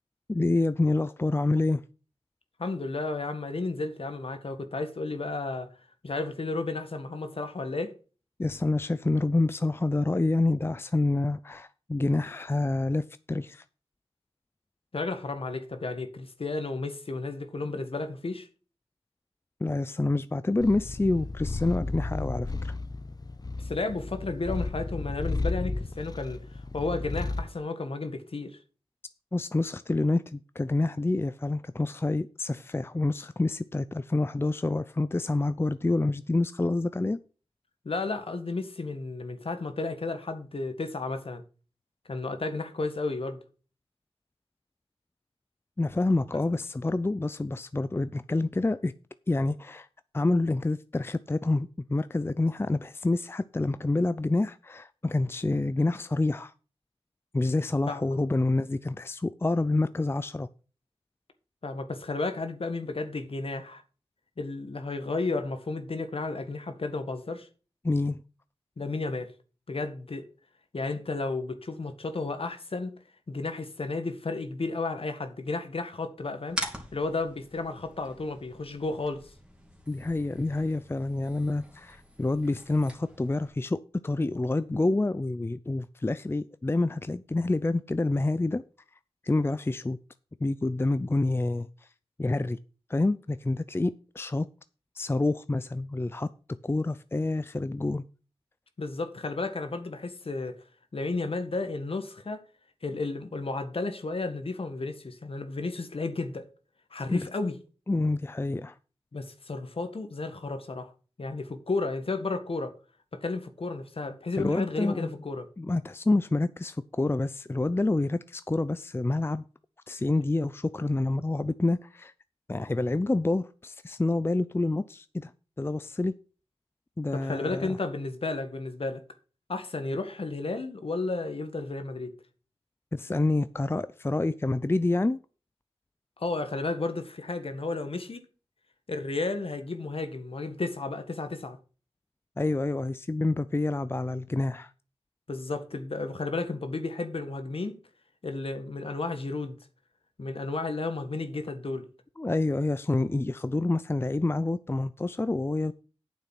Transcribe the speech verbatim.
ليه يا ابني؟ إيه الاخبار؟ عامل ايه؟ الحمد لله يا عم، اديني نزلت يا عم معاك اهو. كنت عايز تقول لي بقى، مش عارف، قلت لي روبن احسن محمد صلاح ولا ايه؟ يس، انا شايف ان روبن بصراحه، ده رايي يعني، ده احسن آه، جناح آه، لف في التاريخ. يا راجل حرام عليك. طب يعني كريستيانو وميسي والناس دي كلهم بالنسبه لك مفيش؟ لا يس، انا مش بعتبر ميسي وكريستيانو اجنحه قوي على فكره. بس لعبوا في فتره كبيره قوي من حياتهم. انا بالنسبه لي يعني كريستيانو كان وهو جناح احسن، وهو كان مهاجم بكتير. بص، نسخه اليونايتد كجناح دي هي فعلا كانت نسخه إيه؟ سفاح. ونسخه ميسي بتاعت ألفين وحداشر و2009 مع جوارديولا، مش دي النسخه اللي قصدك عليها؟ لا لا، قصدي ميسي من من ساعه ما طلع كده لحد تسعة مثلا، كان وقتها جناح كويس قوي برضه. انا فاهمك، اه، بس بس برضو بس بس برضو بنتكلم كده يعني. عملوا الانجازات التاريخيه بتاعتهم بمركز اجنحه. انا بحس ميسي حتى لما كان بيلعب جناح ما كانش جناح صريح، مش زي صلاح فاهمك وروبن والناس دي، كان تحسه أقرب للمركز عشرة. فاهمك بس خلي بالك، عارف بقى مين بجد الجناح اللي هيغير مفهوم الدنيا كلها على الاجنحه؟ بجد ما بهزرش. مين؟ لامين يامال بجد. يعني انت لو بتشوف ماتشاته، هو احسن جناح السنه دي بفرق كبير قوي عن اي حد. جناح جناح خط بقى، فاهم؟ اللي هو ده بيستلم على الخط على طول، ما بيخش جوه خالص. دي حقيقة، دي حقيقة فعلا يعني. أنا الواد بيستلم على الخط وبيعرف يشق طريقه لغاية جوه، و- و- وفي الآخر إيه، دايما هتلاقي الجناح اللي بيعمل كده المهاري ده تلاقيه ما بيعرفش يشوط، بيجي قدام الجون ي- يهري، فاهم؟ لكن ده تلاقيه شاط صاروخ مثلا، ولا حط كورة في آخر الجون. بالظبط. خلي بالك انا برضو بحس لامين يامال ده النسخه ال- ال- المعدله شويه نضيفه من فينيسيوس. يعني انا فينيسيوس لعيب جدا، حريف قوي، أمم، دي حقيقة. بس تصرفاته زي الخرا بصراحه. يعني في الكوره، يعني سيبك بره الكوره، بتكلم في الكوره نفسها، بحيث بيعمل حاجات الواد غريبه كده ده في الكوره. ما تحسه مش مركز في الكورة بس. الواد ده لو يركز كورة بس ملعب تسعين دقيقة وشكرا أنا مروح بيتنا، هيبقى لعيب جبار. بس تحس إن هو باله طول الماتش، إيه ده؟ ده ده بص لي ده. طب خلي بالك انت، بالنسبه لك بالنسبه لك احسن يروح الهلال ولا يفضل في ريال مدريد؟ بتسألني كرأي في رأيي كمدريدي يعني؟ اه خلي بالك برضه في حاجه، ان هو لو مشي الريال هيجيب مهاجم مهاجم تسعة بقى، تسعة تسعة. أيوه أيوه، هيسيب مبابي يلعب على الجناح. بالظبط. ب- خلي بالك مبابي بيحب المهاجمين اللي من انواع جيرود، من انواع اللي هم مهاجمين الجيتا دول. أيوه أيوه، عشان ياخدوا له مثلا لعيب معاه جوه ال تمنتاشر وهو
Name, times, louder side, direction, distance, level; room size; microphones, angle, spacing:
voice 1, 0.3-1.8 8.4-13.6 19.6-22.8 29.3-37.2 45.8-48.9 49.3-49.9 50.1-56.5 57.3-60.5 67.8-68.2 79.9-88.6 89.2-90.0 90.4-91.9 92.2-92.6 92.9-94.5 95.0-96.3 96.6-98.0 107.1-107.3 107.9-108.8 114.4-115.1 115.6-119.4 119.9-122.1 122.5-125.3 125.6-126.1 127.0-127.8 132.9-135.2 142.4-144.7 152.2-155.7, left 2 dB, 20° left, 0.5 m, -27 dB
voice 2, 2.6-5.7 6.0-7.9 14.9-18.5 23.6-28.6 37.8-41.4 42.1-43.4 57.9-58.2 61.6-63.8 64.4-67.5 68.8-69.3 69.7-70.3 70.7-73.0 73.3-76.6 76.9-79.3 98.8-100.6 100.9-102.4 102.8-106.5 106.9-107.6 109.1-110.9 111.2-112.7 113.1-115.5 127.1-129.0 129.5-132.1 136.2-138.3 138.9-141.6 145.3-147.8 148.2-149.6 150.2-151.9, left 3 dB, 60° left, 1.7 m, -33 dB
Purr, 20.6-27.5, left 3 dB, 40° left, 1.2 m, -33 dB
sound 1, 76.5-83.5, right 1 dB, 10° right, 2.7 m, -43 dB
9.0 x 7.3 x 5.9 m
wide cardioid pair, 70°, 11 cm